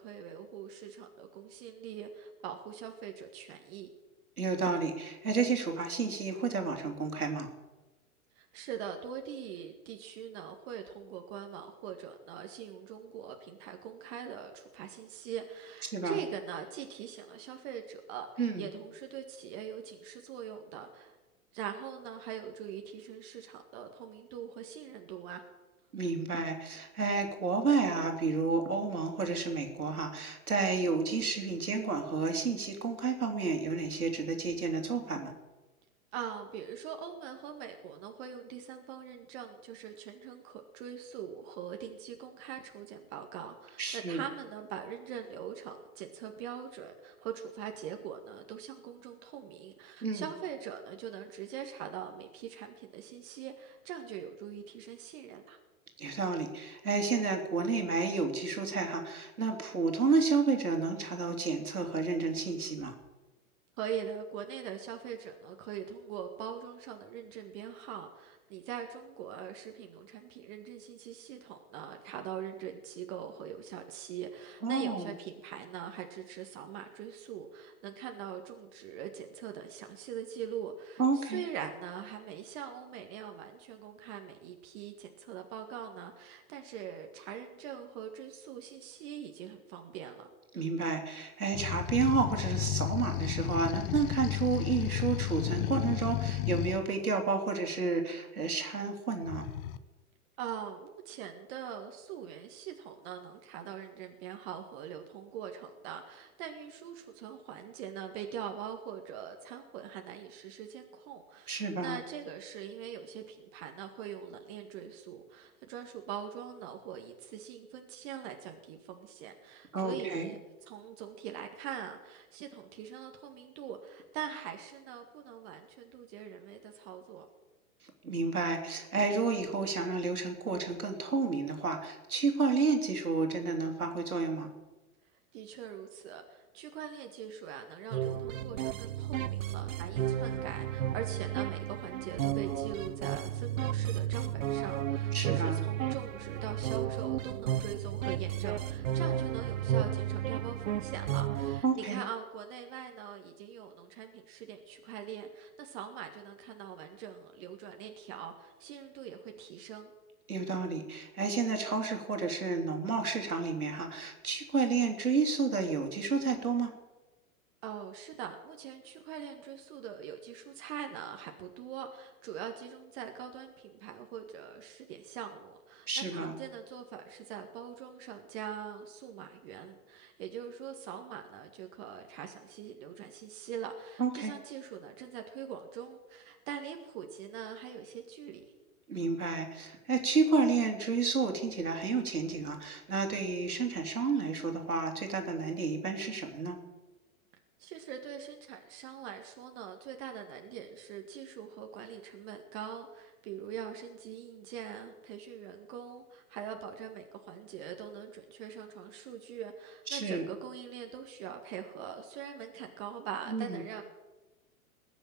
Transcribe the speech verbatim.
可以维护市场的公信力，保护消费者权益。有道理。哎，这些处罚信息会在网上公开吗？是的，多地地区呢会通过官网或者呢信用中国平台公开的处罚信息，是吧？这个呢既提醒了消费者，也嗯，同时对企业有警示作用的。然后呢，还有助于提升市场的透明度和信任度啊。明白。哎，国外啊，比如欧盟或者是美国哈，在有机食品监管和信息公开方面有哪些值得借鉴的做法呢？啊，比如说欧盟和美国呢，会用第三方认证，就是全程可追溯和定期公开抽检报告。那他是，们呢，把认证流程、检测标准和处罚结果呢，都向公众透明，消嗯。费者呢就能直接查到每批产品的信息，这样就有助于提升信任啦。有道理。哎，现在国内买有机蔬菜哈，那普通的消费者能查到检测和认证信息吗？可以的，国内的消费者呢，可以通过包装上的认证编号，你在中国食品农产品认证信息系统呢，查到认证机构和有效期。那有些哦，品牌呢，还支持扫码追溯，能看到种植、检测等详细的记录。虽 OK，然呢，还没像欧美那样完全公开每一批检测的报告呢，但是查认证和追溯信息已经很方便了。明白。哎，查编号或者是扫码的时候啊，能不能看出运输储存过程中有没有被调包或者是呃掺混呢？呃，目前的溯源系统呢，能查到认证编号和流通过程的，但运输储存环节呢，被调包或者掺混，还难以实时监控。是吧？那这个是因为有些品牌呢会用冷链追溯，那专属包装呢或一次性分签来降低风险。所 OK，以从总体来看啊，系统提升了透明度，但还是呢不能完全杜绝人为的操作。明白。哎，如果以后想让流程过程更透明的话，区块链技术真的能发挥作用吗？的确如此，区块链技术呀，能让流通过程更透明了，难以篡改，而且呢，每个环节都被记录在分公式的账本上，就是是吧？从种植到销售都能追踪和验证，这样就能有效减少调包风险了。你看 OK，啊，国内外呢已经有农产品试点区块链，那扫码就能看到完整流转链条，信任度也会提升。有道理。哎，现在超市或者是农贸市场里面哈，区块链追溯的有机蔬菜多吗？哦，是的，目前区块链追溯的有机蔬菜呢还不多，主要集中在高端品牌或者试点项目。那是吧常见的做法是在包装上加数码源，也就是说扫码呢就可查详细流转信息了。这项？OK，技术呢正在推广中，但离普及呢还有些距离。明白。哎，区块链追溯听起来很有前景啊。那对于生产商来说的话，最大的难点一般是什么呢？其实对生产商来说呢，最大的难点是技术和管理成本高，比如要升级硬件、培训员工，还要保证每个环节都能准确上传数据。那整个是，供应链都需要配合，虽然门槛高吧，但能嗯。让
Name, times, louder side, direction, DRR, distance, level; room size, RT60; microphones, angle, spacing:
voice 1, 0.0-3.9 8.4-21.2 21.5-25.4 36.1-55.6 63.8-90.3 100.4-127.3 135.3-159.9 167.6-188.4 197.6-213.8, right 9 dB, 45° right, 4 dB, 1.9 m, -43 dB
voice 2, 4.4-7.5 15.9-16.2 18.4-18.6 25.9-35.3 43.8-44.2 50.0-50.3 56.0-62.9 74.6-75.1 81.0-81.4 90.5-99.5 111.5-112.0 119.7-120.3 128.0-134.5 145.1-145.6 151.6-152.0 160.3-166.7 175.9-176.4 184.0-184.3 188.9-196.6 209.9-210.2 213.3-213.6, right 4 dB, 80° right, 4 dB, 2.9 m, -31 dB
sound 1, 91.5-96.8 99.2-99.8, left 14 dB, 40° left, 1.0 m, -33 dB
sound 2, 137.9-151.6, right 12 dB, 65° right, 0.8 m, -33 dB
20.0 x 7.2 x 8.8 m, 1.1 s
figure-of-eight pair, 100°, 44 cm